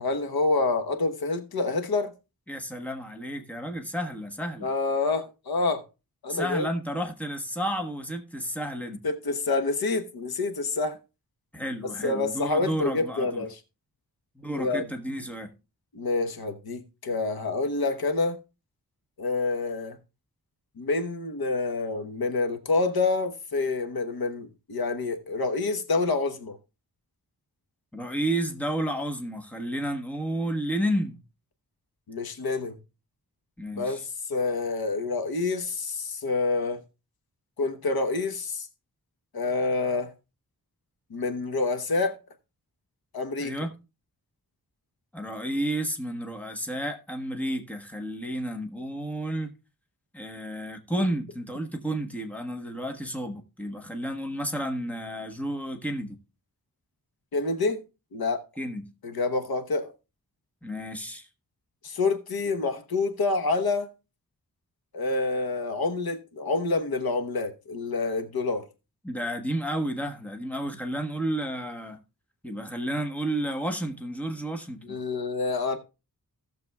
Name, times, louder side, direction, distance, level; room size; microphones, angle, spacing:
voice 1, 0.0-2.1 4.6-5.8 6.2-6.7 9.0-11.0 11.8-13.6 14.5-14.9 15.9-18.4 19.2-20.0 20.8-26.6 32.1-32.8 33.7-36.8 37.6-38.7 39.3-40.1 41.1-42.2 43.1-43.5 57.3-57.8 58.1-58.4 59.0-59.9 61.8-63.9 64.9-68.6 74.8-75.8, left 3 dB, 85° left, 1.1 m, -27 dB
voice 2, 2.5-4.7 6.3-9.0 11.5-13.4 14.4-15.5 27.9-31.2 33.6-34.0 43.4-43.7 45.1-49.5 50.1-56.2 58.6-58.8 60.6-61.3 69.0-72.0 72.4-75.0, right 1 dB, 5° left, 1.2 m, -31 dB
17.0 x 6.7 x 2.3 m
wide cardioid pair, 115°, 36 cm